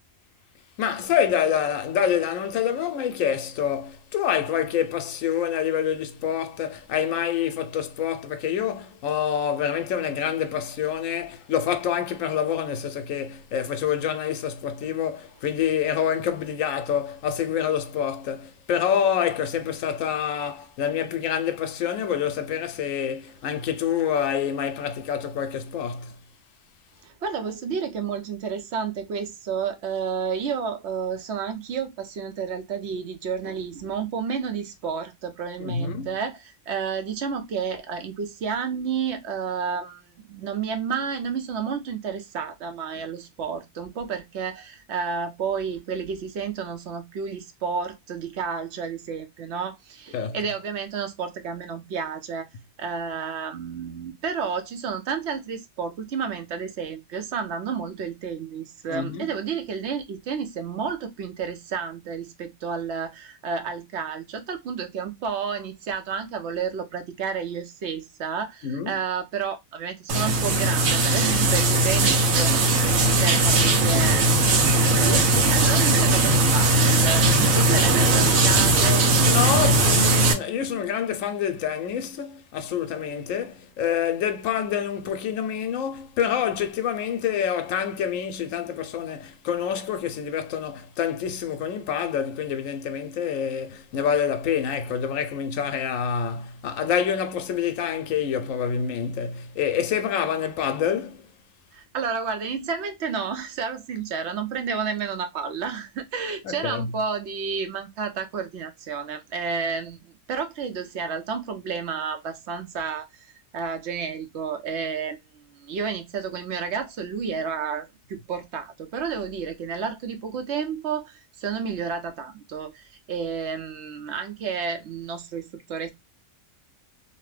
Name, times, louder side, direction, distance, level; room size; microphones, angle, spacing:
voice 1, 0.8-26.1 35.6-36.1 50.1-50.4 58.9-59.3 68.6-68.9 75.0-75.5 79.3-101.3 106.4-106.9, left 8 dB, 75° left, 0.9 m, -27 dB
voice 2, 27.0-52.5 52.8-74.3 74.5-74.6 74.9-79.1 101.7-113.3 113.5-125.9, right 6 dB, 65° right, 0.8 m, -31 dB
sound 1, 70.1-80.3, right 2 dB, 85° right, 1.1 m, -19 dB
2.8 x 2.1 x 3.1 m
omnidirectional pair, 1.4 m